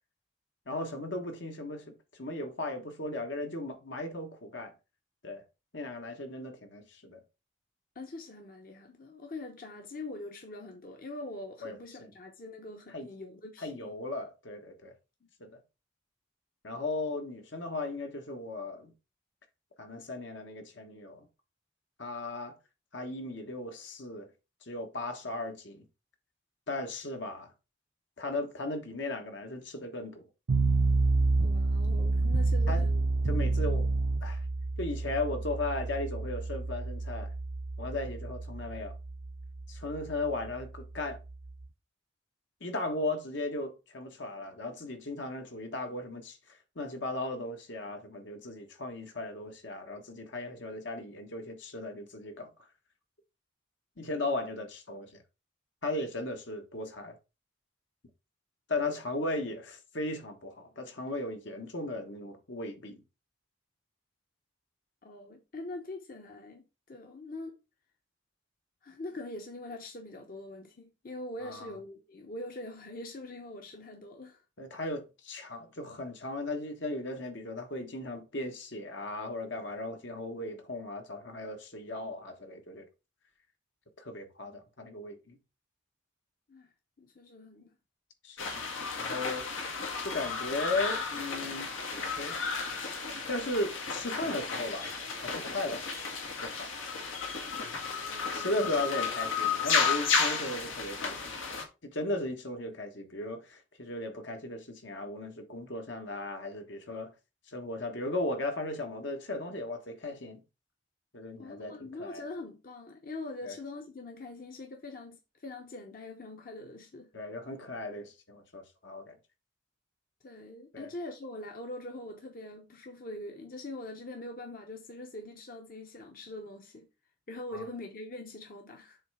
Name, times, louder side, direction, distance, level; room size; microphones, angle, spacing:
voice 1, 0.7-4.7 5.2-5.4 5.7-7.2 11.6-11.8 12.9-13.1 13.6-14.9 15.4-15.5 16.6-18.9 19.8-21.3 22.0-22.5 22.9-24.3 24.7-25.8 26.7-27.5 28.2-30.2 32.7-32.8 33.3-33.9 34.2-34.4 34.8-37.3 37.8-38.9 39.7-41.2 42.6-46.4 46.8-52.5 54.0-55.2 55.8-57.1 58.7-63.0 71.4-71.7 74.6-82.9 84.0-85.4 88.2-88.7 89.0-89.5 90.0-92.4 93.3-94.9 95.2-95.8 96.4-96.7 98.3-101.4 101.8-107.1 107.5-110.4 111.1-112.2 113.4-113.6 117.1-119.1 120.7-120.9 127.5-127.7, left 2 dB, 70° left, 1.3 m, -36 dB
voice 2, 7.9-13.9 31.4-33.1 65.0-67.6 68.8-74.4 86.5-86.7 87.0-87.7 97.8-98.8 111.4-117.1 120.2-126.9 127.3-129.0, left 2 dB, 45° left, 0.9 m, -43 dB
sound 1, 30.5-41.6, right 3 dB, 75° right, 0.7 m, -29 dB
sound 2, 88.4-101.6, left 5 dB, 90° left, 1.7 m, -33 dB
7.3 x 3.2 x 4.8 m
head